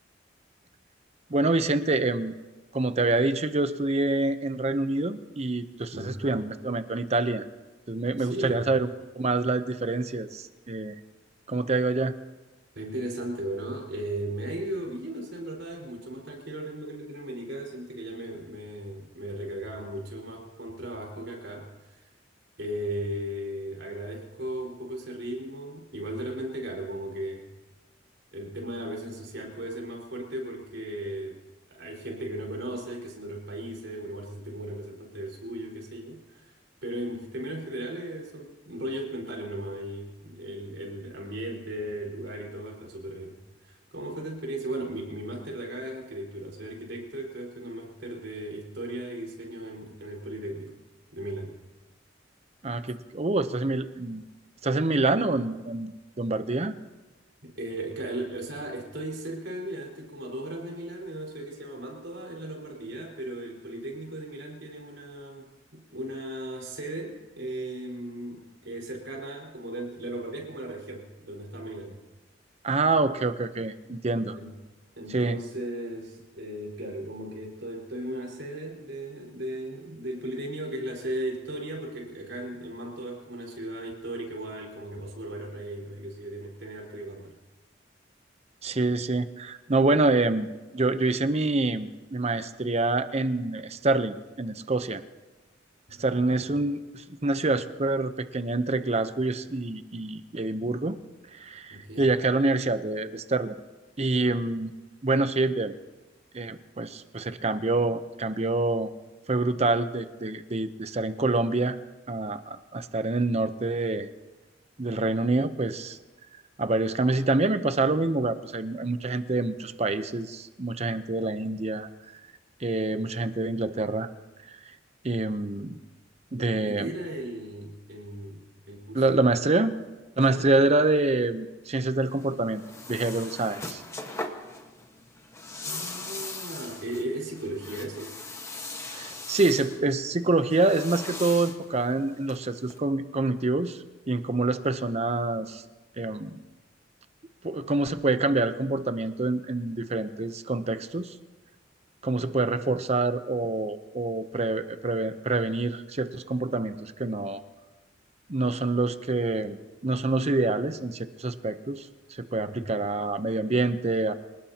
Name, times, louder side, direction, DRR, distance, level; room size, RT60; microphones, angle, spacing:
voice 1, 1.3-2.3 2.7-7.5 7.9-11.0 11.5-12.1 52.6-54.2 54.6-56.7 72.6-74.4 75.1-75.4 88.6-90.5 90.7-95.0 96.0-101.0 101.3-103.6 104.0-104.7 105.0-105.7 106.3-108.9 109.3-111.8 112.1-114.1 114.8-116.0 116.6-121.9 122.6-124.1 125.0-125.8 126.3-126.9 128.9-129.7 130.2-132.6 132.9-133.8 138.9-145.6 146.0-146.4 147.4-151.1 152.0-157.4 158.3-159.6 159.8-164.1, right 2 dB, 35° right, 11 dB, 0.8 m, -26 dB
voice 2, 5.9-6.4 8.2-8.6 12.7-22.1 22.6-27.5 28.3-31.4 31.7-36.6 36.8-43.4 43.6-50.7 51.1-51.6 57.4-72.0 74.4-74.5 75.0-87.3 95.9-96.4 101.7-102.1 126.4-129.2 130.3-130.5 135.6-138.2 162.4-162.7, right 1 dB, 80° right, -1 dB, 4.9 m, -36 dB
sound 1, 132.0-142.8, left 2 dB, 15° left, 1.4 m, -40 dB
26.0 x 19.0 x 2.9 m, 1.2 s
head